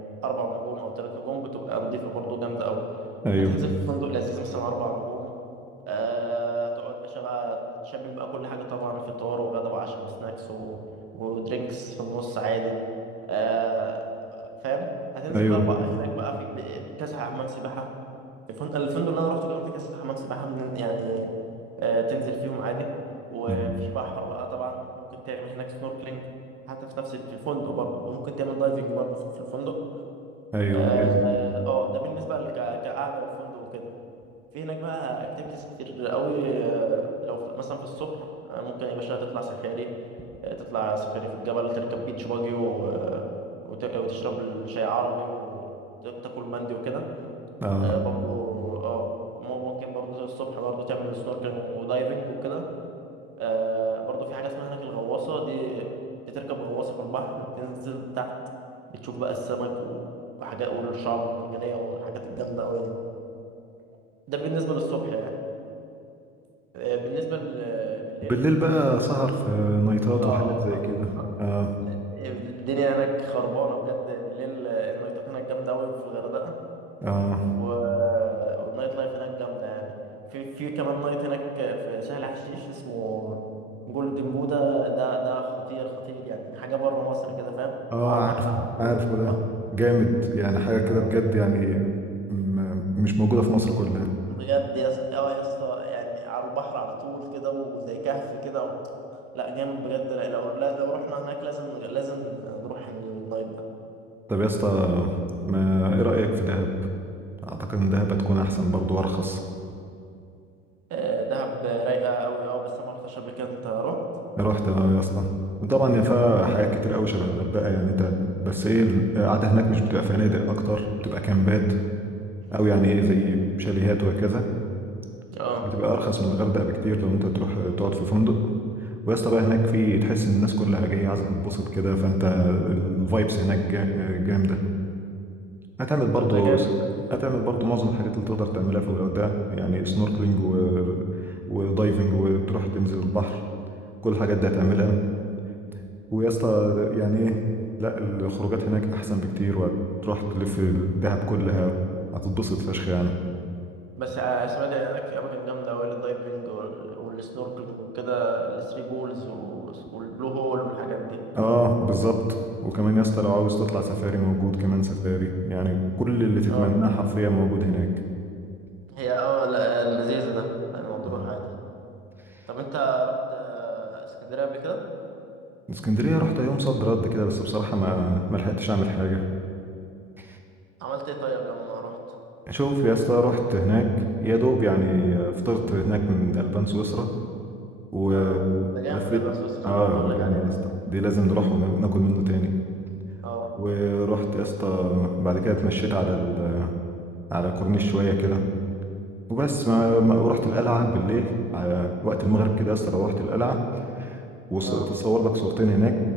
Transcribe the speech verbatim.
اربع نجوم او ثلاث نجوم بتبقى نضيفه برضه جامده قوي. ايوه هتنزل في فندق لذيذ مثلا اربع نجوم، آه تقعد باشا بقى تشمل بقى كل حاجه طبعا، فطار وغدا وعشاء وسناكس و... ودرينكس في النص عادي. آه فاهم؟ هتنزل بقى, ايوه بقى هناك بقى في كذا حمام سباحه. الفندق الفندق اللي انا رحته ده في كذا حمام سباحه من يعني آه تنزل فيهم عادي. وفي مم. بحر بقى طبعا، ممكن تعمل هناك سنوركلينج حتى في نفس الفندق برضه، وممكن تعمل دايفنج برضه في في الفندق. ايوه ايوه اه آه، ده بالنسبه لك كقعده الفندق وكده. في هناك بقى اكتيفيتيز كتير قوي. آه، لو في- مثلا في الصبح آه، ممكن يا باشا تطلع سفاري. آه، تطلع سفاري في الجبل، تركب بيتش باجي و- آه، وت- وتشرب الشاي عربي وتاكل مندي وكده. آه، اه برضو اه ممكن برضو الصبح برضو تعمل سنوركلينج ودايفنج وكده. آه، برضو في حاجة اسمها هناك الغواصة دي. بتركب غواصة في البحر، تنزل تحت بتشوف بقى السمك وحاجات والشعاب المرجانية والحاجات الجامدة أوي دي. ده بالنسبة للصبح يعني. آه، بالنسبة لل- بالليل بالليل بقى سهر في نايتات وحاجات زي اه كده. اه الدنيا هناك خربانة بجد. الليل النايتات هناك جامدة أوي في الغردقة. و... اه والنايت لايف هناك جامدة يعني. في في كمان نايت هناك في سهل حشيش اسمه جولدن بودا. ده ده خطير خطير يعني، حاجة بره مصر كده فاهم. اه عارف عارفه ده اه جامد يعني، حاجة كده بجد يعني، م- مش موجودة في مصر كلها. بجد يا اسطى، اه يا اسطى يعني على البحر على طول كده وزي كهف كده و... لا جامد بجد. لا لو لا لو رحنا هناك لازم لازم نروح النايت ده. طب يا اسطى، ما ايه رأيك في دهب؟ اعتقد ان دهب هتكون احسن برضو وارخص. آه، دهب رايقة أوي اه، بس ما رحتش قبل كده. أنت رحت؟ رحت اه يا اسطى، وطبعا يعني فيها حاجات كتير قوي شبه الغردقة يعني. انت بس ايه، القعدة هناك مش بتبقى فنادق اكتر، بتبقى كامبات او يعني ايه زي شاليهات وهكذا. بتبقى اه ارخص من الغردقة بكتير لو انت تروح تقعد في فندق. ويا اسطى بقى هناك في تحس ان الناس كلها جايه عايزه تتبسط كده، فانت الفايبس هناك جا- جامده. هتعمل طب ده برضو جامد. هتعمل برضو معظم الحاجات اللي تقدر تعملها في الغردقه، يعني سنوركلينج و... ودايفنج وتروح تنزل البحر. كل الحاجات دي هتعملها. ويا اسطى يعني ايه، لا الخروجات هناك احسن بكتير، وهتروح تلف الدهب كلها، هتتبسط فشخ يعني. بس آه، سمعت إن هناك في أماكن جامدة أوي للدايفنج وال- والسنوركلينج وكده، الثري بولز والبلو هول والحاجات دي. اه بالظبط. وكمان يا اسطى لو عاوز تطلع سفاري، موجود كمان سفاري، يعني كل اللي تتمناه اه حرفيا موجود هناك. هي اه لا، لذيذة ده الموضوع عادي. طب أنت رحت آه، اسكندرية قبل كده؟ اسكندريه رحت يوم صد رد كده، بس بصراحه ما ما لحقتش اعمل حاجه. عملت إيه طيب لما رحت؟ شوف يا اسطى، رحت هناك يا دوب يعني، فطرت هناك من البان سويسرا اه ده جامد البان ولفيت. سويسرا، اه بقول لك جامد يا عليه. اسطى، دي لازم نروح وناكل منه تاني. اه ورحت يا اسطى بعد كده اتمشيت على ال... على كورنيش شويه كده. وبس ما... ما رحت القلعه بالليل على وقت المغرب كده يا اسطى، روحت القلعه اه وتصور لك صورتين هناك.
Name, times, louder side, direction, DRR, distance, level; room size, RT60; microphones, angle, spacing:
voice 1, 0.2-2.8 3.5-5.3 5.9-7.6 7.8-10.8 11.1-12.7 13.3-14.0 14.6-14.9 15.1-17.9 18.6-21.3 21.8-22.9 23.3-26.2 26.7-29.1 29.5-29.8 30.7-33.8 34.5-39.9 40.4-43.2 43.7-45.7 46.0-47.0 47.8-49.0 49.3-52.6 53.4-55.9 56.3-58.3 59.0-60.0 60.4-62.9 64.3-65.3 66.7-68.4 70.2-71.3 71.9-76.5 77.4-79.9 80.3-83.4 83.9-87.7 88.0-88.9 89.2-89.4 90.9-91.1 94.3-98.7 99.3-103.5 110.9-114.0 125.3-125.6 136.2-136.9 154.0-161.2 166.5-166.7 168.9-171.4 172.5-174.8 180.8-181.9 188.1-188.4 188.7-190.5 193.2-193.5 204.6-204.9, right 4 dB, 40° right, 4 dB, 0.9 m, -29 dB
voice 2, 3.2-3.6 15.3-15.8 23.5-23.7 30.5-31.2 47.6-47.9 68.3-71.7 77.0-77.4 87.9-88.3 88.8-89.4 89.7-91.9 92.3-94.1 104.3-105.1 105.5-106.7 107.4-109.4 114.4-115.3 115.6-121.7 122.5-124.4 125.7-128.4 129.1-134.6 135.8-136.6 137.1-143.4 144.0-145.0 146.1-147.4 147.8-149.8 150.0-151.8 152.1-153.1 161.3-162.2 162.6-167.9 171.0-171.2 175.7-179.2 182.5-183.9 184.2-187.1 187.9-189.2 189.6-190.5 190.9-192.5 193.6-196.7 197.3-198.4 199.3-203.6 204.0-204.2 204.5-205.9, right 1 dB, 5° right, 4 dB, 0.6 m, -23 dB
7.9 x 6.3 x 3.5 m, 2.5 s
figure-of-eight pair, 70°, 37 cm